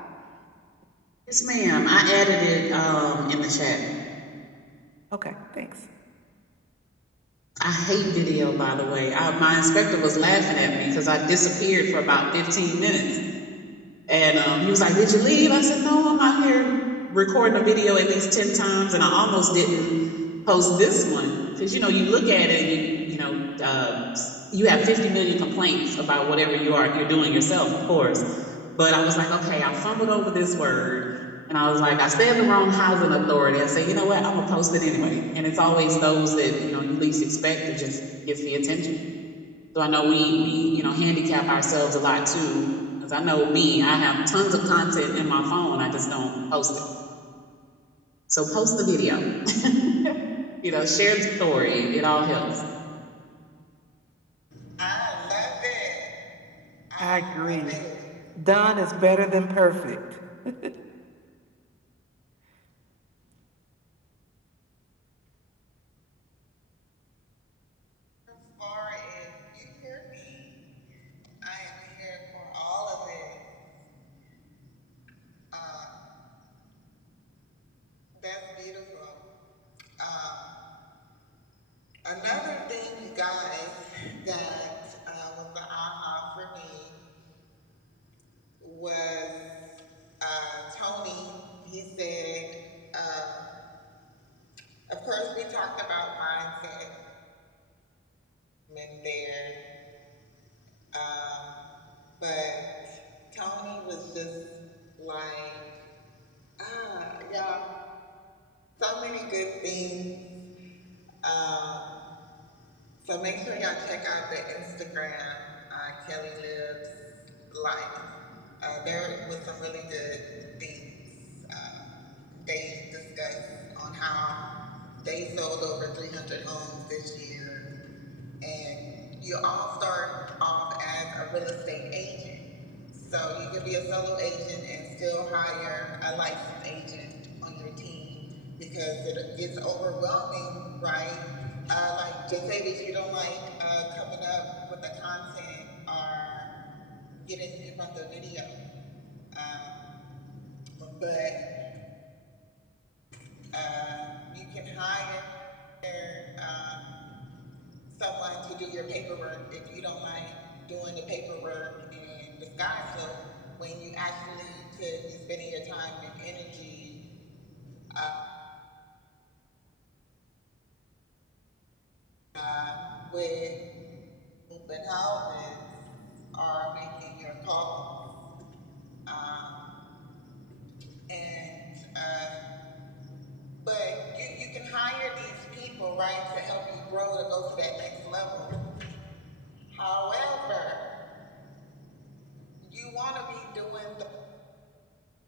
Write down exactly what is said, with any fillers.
Yes, ma'am. I added it um, in the chat. Okay, thanks. I hate video, by the way. I, my inspector was laughing at me because I disappeared for about fifteen minutes. And um, he was like, did you leave? I said, no, I'm out here recording a video at least ten times, and I almost didn't post this one. Because, you know, you look at it, and you, you know, uh, you have fifty million complaints about whatever you are, you're doing yourself, of course. But I was like, okay, I fumbled over this word. And I was like, I said the wrong housing authority. I said, you know what, I'm going to post it anyway. And it's always those that, you know, you least expect that just gets the attention. So I know we, we, you know, handicap ourselves a lot too. Because I know me, I have tons of content in my phone. I just don't post it. So post the video. You know, share the story. It all helps. I love it. I, I agree. Done is better than perfect. Another thing, you guys, that uh, was the aha for me was uh, Tony. He said, uh, of course, we talked about mindset in there, um, but Tony was just like, ah, y'all, so many good things. Um, so make sure y'all check out the Instagram, uh, Kelly Lives Life. Uh, there was some really good things uh, they discussed on how they sold over three hundred homes this year. And you all start off as a real estate agent. So you could be a solo agent and still hire a licensed agent on your team because it gets overwhelming, right? Uh, like, just say that you don't like uh, coming up with the content or getting in front of the video. Um, but uh, you can hire um, someone to do your paperwork if you don't like doing the paperwork and the sky flow when you actually could be spending your time and energy uh, Uh, with open houses are making your calls. Um, and, uh, but you, you can hire these people, right, to help you grow to go to that next level. However, you want to be doing the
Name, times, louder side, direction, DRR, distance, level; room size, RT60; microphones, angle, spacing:
voice 1, 1.3-3.8 7.6-13.1 14.1-16.8 17.1-19.9 20.5-28.2 28.8-31.0 31.5-38.0 38.3-39.0 39.7-42.6 43.0-46.7 48.3-49.8 50.0-50.2 50.6-52.5, equal, 20° left, 2 dB, 4.4 m, -21 dB
voice 2, 5.1-5.7 57.0-57.7 58.4-60.0 60.4-60.7, right 2 dB, 35° right, 5 dB, 1.1 m, -23 dB
voice 3, 54.5-58.3 68.3-73.4 74.2-74.3 75.5-76.0 78.1-79.2 80.0-80.6 82.0-86.9 88.6-89.4 90.2-91.3 91.6-92.5 92.9-93.6 94.9-96.9 98.7-99.6 100.9-101.8 102.2-103.0 103.3-104.3 105.0-105.6 106.6-107.6 108.8-110.8 111.2-112.1 113.0-151.9 153.2-155.2 155.8-168.1 172.3-174.1 174.5-194.0, equal, 75° left, -1 dB, 4.5 m, -34 dB
24.5 x 20.0 x 9.5 m, 2.1 s
head